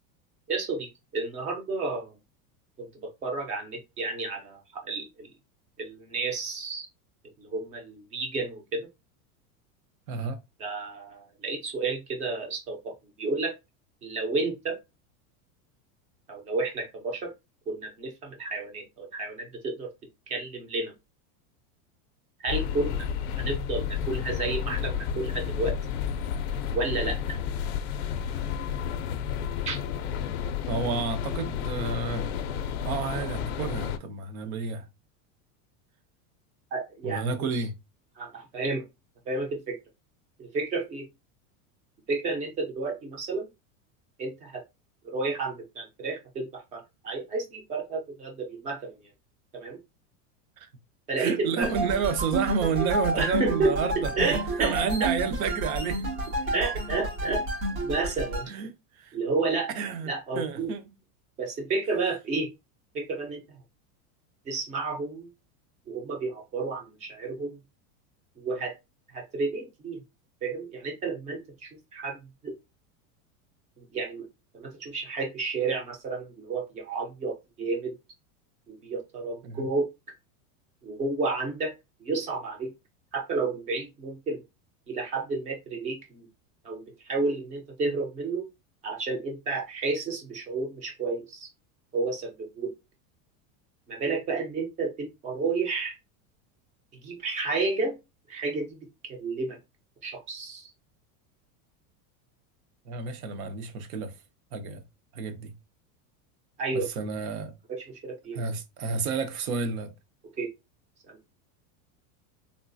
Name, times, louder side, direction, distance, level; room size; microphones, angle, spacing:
voice 1, 0.5-2.1 2.8-5.3 5.8-6.9 7.4-8.9 10.6-12.9 13.2-13.6 14.0-14.8 16.3-17.3 17.7-19.9 20.3-20.9 22.4-23.1 23.4-25.7 26.7-27.4 29.7-29.8 36.7-37.6 38.2-38.8 39.3-39.8 40.4-41.1 42.1-43.5 44.2-44.6 45.0-49.1 49.5-49.8 51.1-51.7 53.1-54.7 55.0-55.1 56.5-57.4 57.8-58.5 59.1-59.7 60.1-60.7 61.4-62.5 62.9-63.6 64.5-65.3 65.9-67.6 68.4-68.7 69.1-70.0 70.4-72.5 73.9-74.3 74.5-77.9 78.7-79.9 80.8-81.7 82.0-82.7 83.1-84.4 84.9-86.3 86.6-88.4 88.8-91.5 91.9-92.7 93.9-95.9 97.0-98.0 98.3-99.6 100.0-100.7 106.6-106.9 107.7-108.4 110.4-110.5 111.1-111.2, right 3 dB, 15° right, 0.5 m, -31 dB
voice 2, 10.1-10.4 30.7-32.3 32.8-34.9 37.0-37.7 50.6-50.7 51.2-56.4 58.5-58.7 59.0-59.1 59.7-60.8 79.4-79.6 102.9-104.1 104.5-104.8 105.1-105.5 106.7-107.5 108.3-109.9, right 5 dB, 70° right, 0.9 m, -30 dB
sound 1, 22.5-34.0, left 8 dB, 50° left, 0.5 m, -31 dB
sound 2, 51.6-58.5, right 1 dB, 85° right, 1.9 m, -30 dB
3.7 x 2.3 x 2.6 m
supercardioid pair, 170°, 43 cm